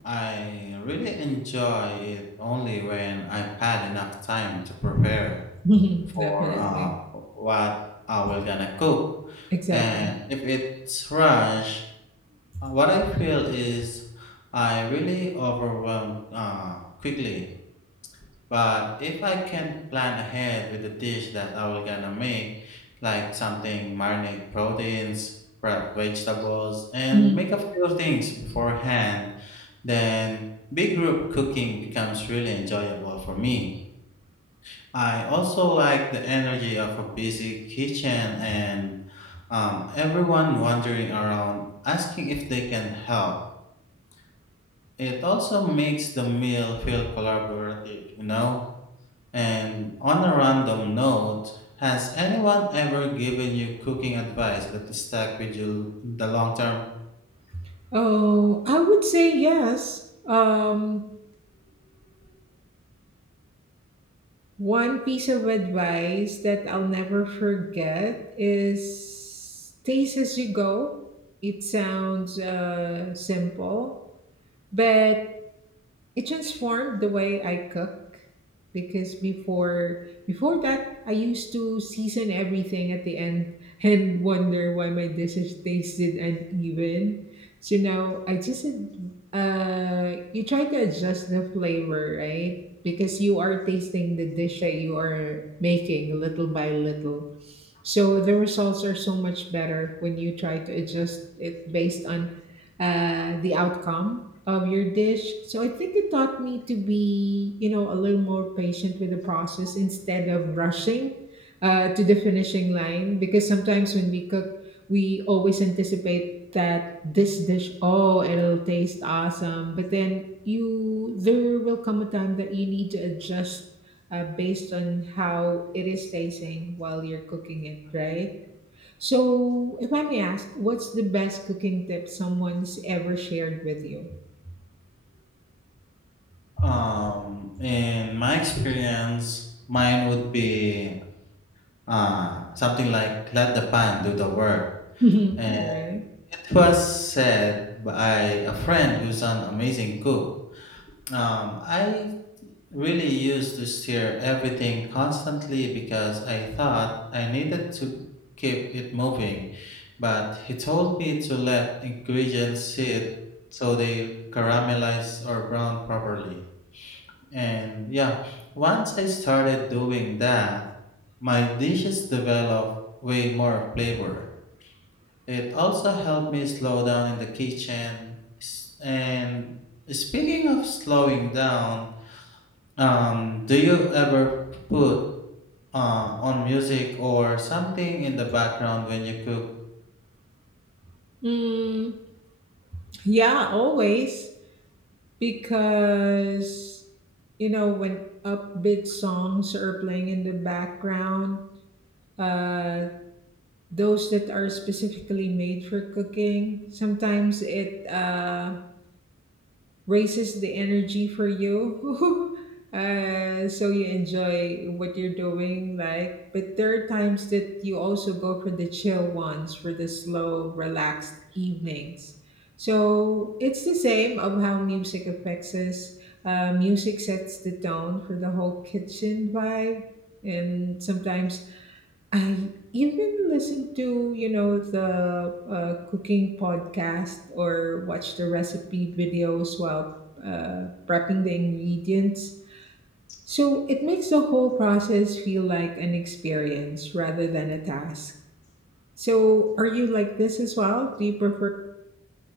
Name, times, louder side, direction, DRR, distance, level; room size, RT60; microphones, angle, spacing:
voice 1, 0.0-5.4 6.2-7.0 7.4-7.7 8.1-9.0 9.3-10.6 10.9-11.8 12.6-17.5 18.5-25.3 25.6-30.4 30.7-33.7 34.6-43.3 45.0-48.6 49.3-51.4 51.8-56.8 76.4-76.6 89.6-89.7 136.6-139.4 139.7-140.9 141.9-144.6 145.0-146.0 146.4-150.2 150.5-152.1 152.4-157.9 158.4-163.0 163.5-166.4 166.7-167.0 167.3-170.6 171.2-172.7 173.0-174.3 175.3-179.5 179.9-182.3 182.8-184.9 185.7-189.4, left 1 dB, 35° left, 2 dB, 1.9 m, -25 dB
voice 2, 5.6-6.9 9.5-10.1 27.1-27.4 57.9-61.1 64.6-70.9 71.4-73.9 74.7-75.2 76.2-77.9 78.7-79.9 80.3-92.5 92.8-102.3 102.8-104.2 104.5-111.1 111.4-114.4 114.9-116.2 116.5-123.6 124.1-128.3 128.8-134.1 136.6-136.7 145.0-146.0 191.2-192.0 192.9-194.3 195.2-196.8 197.4-201.4 202.2-202.9 203.7-208.6 209.9-212.4 212.7-222.1 222.6-229.9 230.2-231.8 232.1-239.9 240.2-242.7 243.3-248.1 249.0-251.5, right 1 dB, 30° right, 6 dB, 0.9 m, -25 dB
18.0 x 6.4 x 4.6 m, 0.85 s
head